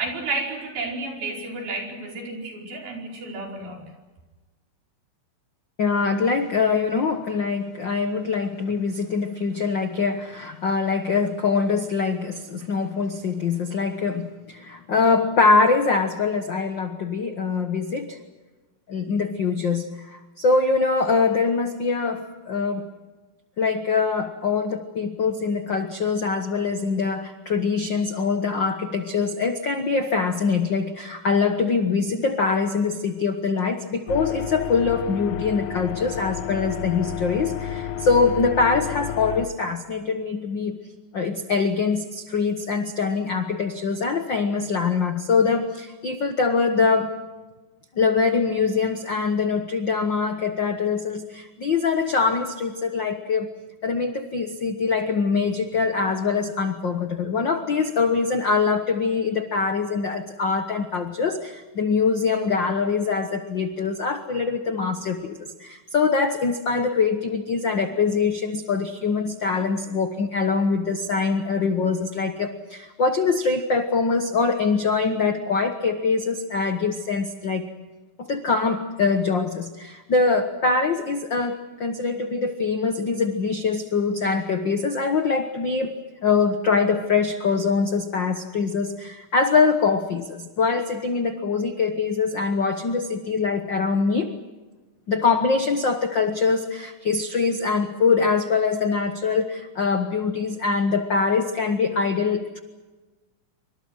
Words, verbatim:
I would like you to tell me a place you would like to visit in future and which you love a lot. Yeah, like uh, you know, like I would like to be visit in the future, like a uh, like a coldest like s- snowfall cities. It's like uh, uh, Paris as well as I love to be uh, visit in the futures. So you know, uh, there must be a uh, like uh, all the peoples in the cultures as well as in the traditions, all the architectures. It can be a fascinate. Like I love to be visit the Paris in the city of the lights because it's a full of beauty and the cultures as well as the histories. So the Paris has always fascinated me to be uh, its elegance, streets and stunning architectures and famous landmarks. So the Eiffel Tower, the Louvre museums and the Notre Dame cathedrals. These are the charming streets that like uh, that make the fi- city like a magical as well as unforgettable. One of these a reason I love to be in the Paris in the its art and cultures. The museum galleries as the theaters are filled with the masterpieces. So that's inspired the creativities and appreciations for the human's talents walking along with the sign uh, rivers. It's like uh, watching the street performers or enjoying that quiet cafes uh, gives sense like of the calm uh, joys. The Paris is uh, considered to be the famous. It is a delicious fruits and cafes. I would like to be uh, try the fresh croissants, pastries, as well as coffees. While sitting in the cozy cafes and watching the city life around me, the combinations of the cultures, histories and food as well as the natural uh, beauties and the Paris can be ideal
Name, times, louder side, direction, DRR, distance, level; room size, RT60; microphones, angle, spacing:
voice 1, 0.0-3.9, right 3 dB, 85° right, 0 dB, 6.9 m, -31 dB
voice 2, 5.8-18.2 18.9-22.9 23.6-40.8 41.1-47.1 47.9-53.5 53.8-77.7 78.2-85.9 86.2-94.3 95.1-102.6, left 4 dB, 80° left, 6 dB, 1.0 m, -23 dB
sound 1, 34.1-39.5, left 10 dB, 60° left, 1.8 m, -31 dB
27.0 x 26.0 x 6.3 m, 1.2 s
omnidirectional pair, 4.2 m